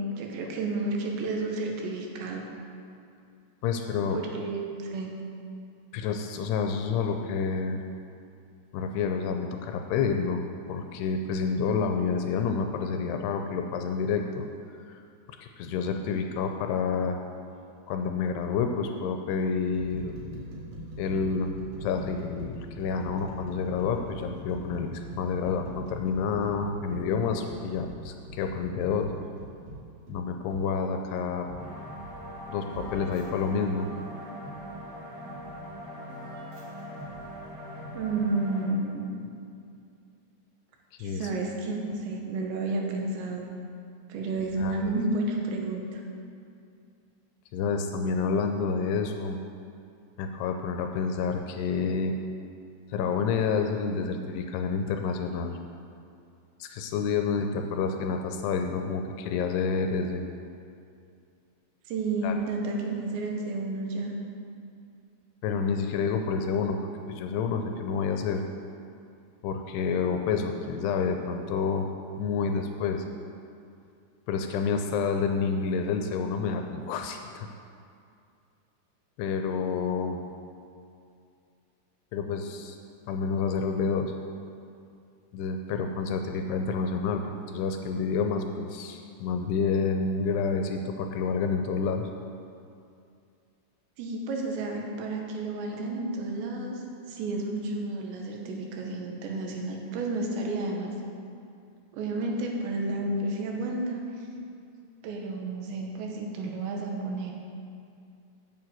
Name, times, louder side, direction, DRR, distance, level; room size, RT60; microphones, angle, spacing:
voice 1, 0.0-2.5 4.1-5.1 38.0-39.3 41.0-43.5 44.1-46.0 61.9-64.2 94.0-100.9 101.9-104.1 105.0-107.3, right 2 dB, 85° right, 1 dB, 3.4 m, -31 dB
voice 2, 3.6-4.2 5.9-7.8 8.7-10.4 10.7-14.5 14.9-15.0 15.4-17.2 17.9-20.2 21.0-21.5 21.8-29.1 30.1-31.5 32.5-33.9 41.0-41.3 44.6-44.9 47.5-49.4 50.2-52.2 52.9-55.5 56.6-60.2 62.2-62.3 65.4-66.8 67.1-68.4 69.4-71.9 72.2-73.0 74.3-77.5 79.2-80.2 82.1-82.8 83.1-84.1 85.3-92.1, left 5 dB, 80° left, 5 dB, 2.5 m, -29 dB
sound 1, 17.4-17.7 18.6-18.7 19.4-30.7 31.5-31.6, right 1 dB, 65° right, 4.3 m, -42 dB
sound 2, 31.6-38.7, equal, 45° right, 3.3 m, -41 dB
8.5 x 7.1 x 7.8 m, 2.5 s
omnidirectional pair, 5.0 m